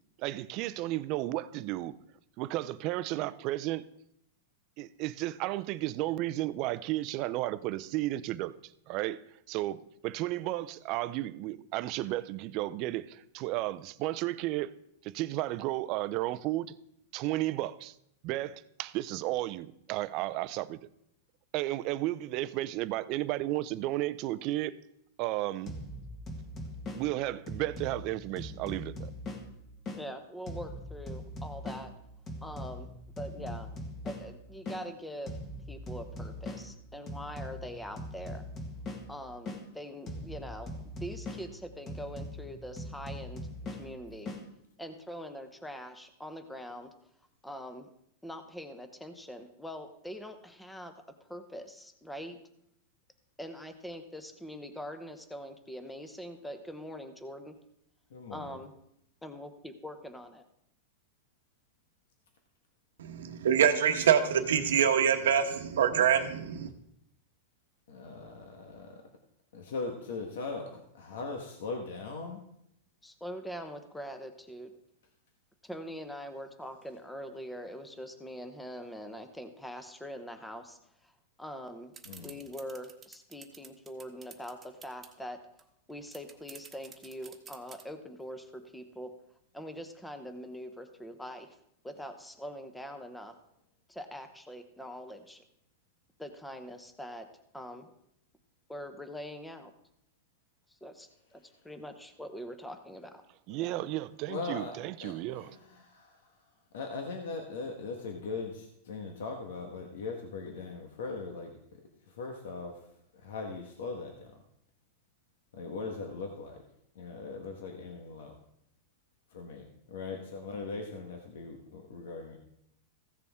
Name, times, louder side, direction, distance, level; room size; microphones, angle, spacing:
voice 1, 0.2-2.0 2.4-3.8 4.8-9.2 9.5-14.7 15.0-16.7 17.1-17.9 18.2-20.8 21.5-24.7 25.2-25.7 26.9-29.1 103.5-105.6, right 16 dB, 45° right, 0.5 m, -33 dB
sound 1, 25.7-30.0 30.5-34.8 35.3-39.6 40.1-44.4, left 1 dB, 30° left, 1.8 m, -42 dB
voice 2, 30.0-31.9 32.4-33.7 34.0-35.3 35.7-38.4 39.1-40.7 41.0-43.4 43.7-44.3 44.8-46.9 47.4-47.9 48.2-50.9 51.3-52.4 53.4-57.6 58.3-58.7 59.2-60.4 73.0-74.7 75.6-81.1 81.4-85.4 85.9-89.1 89.5-91.6 91.8-93.3 93.9-95.4 96.2-97.3 97.5-97.9 98.7-99.7 100.8-103.2 103.6-103.7, equal, 5° left, 1.0 m, -43 dB
voice 3, 58.1-58.6 67.9-69.0 69.5-72.4 82.0-82.3 103.5-103.6 104.3-104.7 105.0-105.5 105.8-106.2 106.7-111.5 112.1-112.7 113.2-114.3 115.5-116.6 116.9-118.3 119.3-122.4, left 4 dB, 80° left, 1.5 m, -40 dB
voice 4, 63.0-66.7, right 8 dB, 85° right, 1.1 m, -25 dB
sound 2, 81.9-85.1 85.6-85.7 85.9-87.8, right 6 dB, 15° right, 1.4 m, -50 dB
15.5 x 6.8 x 3.6 m
supercardioid pair, 140°, 0 cm